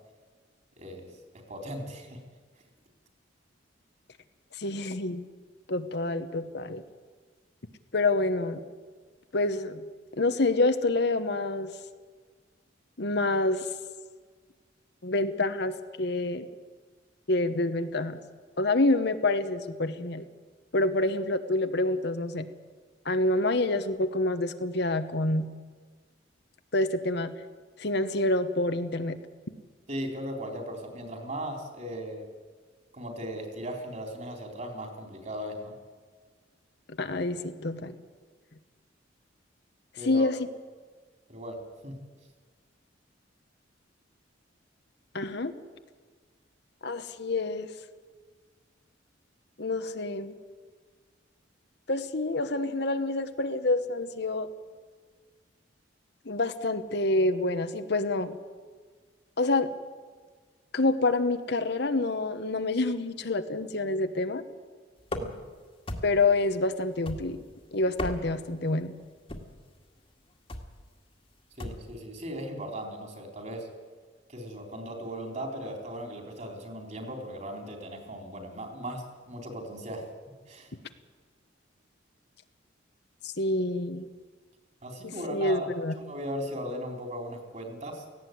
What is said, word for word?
es, es potente. Sí, sí, total, total. Pero bueno, pues no sé, yo a esto le veo más, más ventajas que, que desventajas. O sea, a mí me parece súper genial. Pero, por ejemplo, tú le preguntas, no sé, a mi mamá y ella es un poco más desconfiada con todo este tema financiero por internet. Sí, creo que cualquier persona, mientras más, eh, como te estiras generaciones hacia atrás, más complicado es, ¿no? Ay, sí, total. Sí, Pero, así. pero bueno. Ajá. Así es. No sé. Pues sí, o sea, en general mis experiencias han sido bastante buenas y pues no. O sea, como para mi carrera no, no me llama mucho la atención ese tema, pero es bastante útil y bastante, bastante bueno. Sí, sí, sí, sí, es importante, no sé, tal vez, qué sé yo, contra tu voluntad, pero está bueno que le prestes atención con tiempo porque realmente tenés como, bueno, más, más mucho potencial. Sí, Así que bueno, sí, es nada, verdad. yo me voy a ver si ordeno un poco algunas cuentas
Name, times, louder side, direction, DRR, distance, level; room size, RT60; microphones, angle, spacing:
voice 1, 0.8-2.2 29.9-32.3 32.9-35.8 39.9-40.3 41.3-42.0 65.1-65.3 71.6-73.7 74.3-80.1 80.5-80.7 84.8-88.1, equal, 40° right, 3 dB, 4.0 m, -38 dB
voice 2, 4.6-5.2 5.7-6.8 7.9-8.6 9.3-9.8 10.2-11.7 13.0-13.7 15.0-16.5 17.3-18.2 18.6-20.2 20.7-22.5 23.0-25.5 26.7-27.3 27.8-29.2 36.9-37.9 40.0-40.4 45.1-45.5 46.8-47.7 49.6-50.3 51.9-54.5 56.2-58.4 59.4-59.7 60.7-64.4 66.0-67.4 67.7-68.9 83.2-84.0 85.3-85.9, left 2 dB, 60° left, 9 dB, 1.1 m, -27 dB
sound 1, 65.1-65.5 65.9-66.3 67.1-67.5 67.8-68.5 69.3-69.6 70.5-70.8 71.6-71.9, left 1 dB, 30° left, 1.9 m, -36 dB
17.5 x 16.0 x 9.4 m, 1.5 s
head